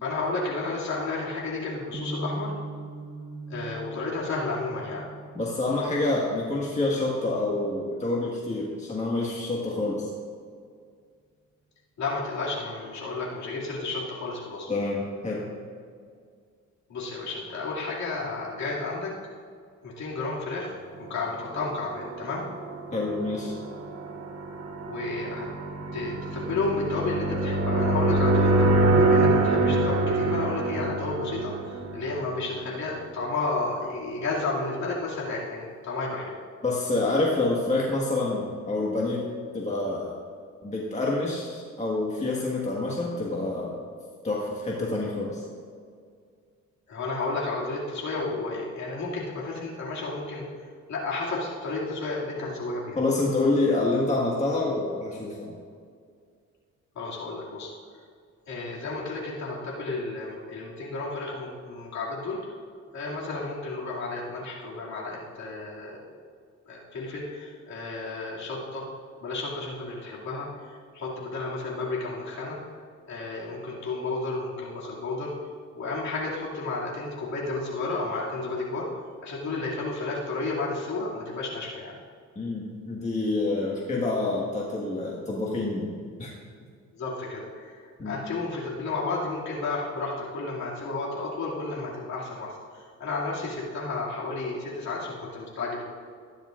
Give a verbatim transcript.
فانا هقول لك اللي انا لسه عاملها في الحاجه دي كانت بالصوص الاحمر، آه وطريقتها سهله عموما يعني. بس اهم حاجه ما يكونش فيها شطه او توابل كتير عشان انا ماليش في الشطه خالص. لا ما تقلقش، انا مش هقول لك، مش هجيب سيره الشطه خالص في الوصفه. تمام حلو. بص يا باشا، انت اول حاجه جايب عندك ميتين جرام فراخ مكعب، بتقطعها مكعبات، تمام. حلو ماشي. وتتبلهم بالتوابل اللي انت بتحبها. انا هقول لك على طريقه، بما انك ما بتحبش توابل كتير فانا هقول لك ايه على توابل بسيطه اللي هي مش هتخليها طعمها يجزع بالنسبه لك، بس هت- يعني طعمها يبقى حلو. بس عارف لو الفراخ مثلا او البانيه تبقى بتقرمش او فيها سنه قرمشه تبقى تحفه في حته تانية خالص. هو انا هقول لك على طريقه التسويه، ويعني ممكن تبقى فيها سنه قرمشه وممكن لا، حسب طريقه التسويه اللي انت هتسويها بيها. خلاص انت قول لي على اللي انت عملتها وهشوف انا. خلاص هقول لك، بص، آه زي ما قلت لك انت هتتبل ال ميتين جرام فراخ الم- المكعبات دول، آه مثلا ممكن ربع معلقه ملح، ربع معلقه آه فلفل، آه شطه، بلاش شطه عشان انت مش بتحبها، حط بدلها مثلا بابريكا مدخنه، آه ممكن توم باودر، ممكن بصل باودر. واهم حاجه تحط معلقتين كوبايه زبادي صغيره او معلقتين زبادي كبار، عشان دول اللي هيخلوا الفراخ طريه بعد السوا وما تبقاش ناشفه يعني. مم. دي خدعه بتاعت الطباخين دي. بالظبط كده. مم. هتسيبهم في تتبيله مع بعض، ممكن بقى براحتك كل ما هتسيبها وقت اطول كل ما هتبقى احسن واحسن. انا عن نفسي سبتها حوالي ست ساعات عشان كنت مستعجل.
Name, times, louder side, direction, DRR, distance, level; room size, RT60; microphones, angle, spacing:
voice 1, 0.0-2.5 3.5-5.1 12.0-14.7 16.9-19.1 19.8-22.5 24.9-25.5 25.9-36.3 46.9-50.5 50.9-53.0 56.9-57.7 58.5-62.5 62.9-66.1 66.7-68.9 69.2-72.6 73.1-75.3 75.7-78.9 79.2-81.9 86.9-95.8, left 3 dB, 65° left, -5 dB, 2.5 m, -32 dB
sound 1, 1.9-8.0, right 2 dB, 30° right, 1.3 m, -40 dB
voice 2, 5.3-10.1 14.7-15.5 22.9-23.5 36.6-39.3 39.5-40.2 40.6-43.8 44.2-45.4 52.9-55.5 82.3-85.9 86.2-86.3 88.0-88.2, left 2 dB, 25° left, -3 dB, 1.6 m, -27 dB
sound 2, 21.7-32.5, right 2 dB, 55° right, 1.4 m, -25 dB
13.5 x 10.5 x 2.5 m, 2.1 s
cardioid pair, 90°, 30 cm